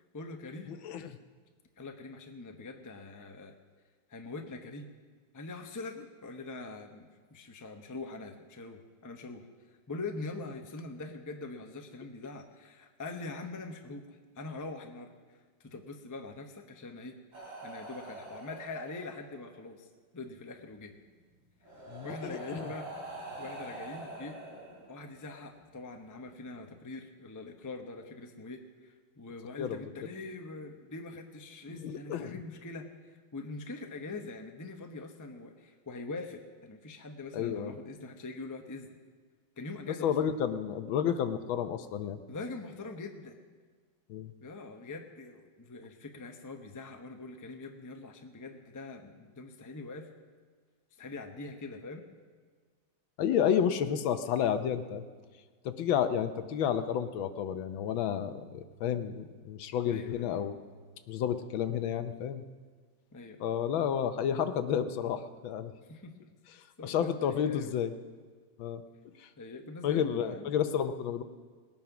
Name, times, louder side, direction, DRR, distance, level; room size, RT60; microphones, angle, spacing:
voice 1, 0.1-0.7 1.8-3.6 4.1-4.9 5.3-9.4 9.9-14.0 14.4-15.1 15.6-17.2 17.6-19.9 20.1-20.9 22.0-22.9 23.4-24.4 24.9-32.9 33.3-38.9 39.6-40.2 42.3-43.4 44.4-50.1 51.0-52.0 59.8-60.5 63.1-63.5 65.8-66.3 66.8-67.7 69.4-70.5, left 3 dB, 15° left, 4 dB, 0.6 m, -43 dB
voice 2, 0.7-1.1 21.9-22.7 29.6-29.8 31.8-32.3 37.3-37.7 40.0-42.2 44.1-44.3 53.2-55.0 55.6-60.6 61.1-62.4 63.4-65.7 66.8-67.9 68.6-68.8 69.2-69.3 69.8-71.2, left 9 dB, 75° left, 10 dB, 1.5 m, -31 dB
sound 1, 17.3-19.5 20.8-20.9 21.6-25.2 26.3-26.5, right 2 dB, 30° right, 3.7 m, -45 dB
19.5 x 9.1 x 6.0 m, 1.5 s
omnidirectional pair, 2.2 m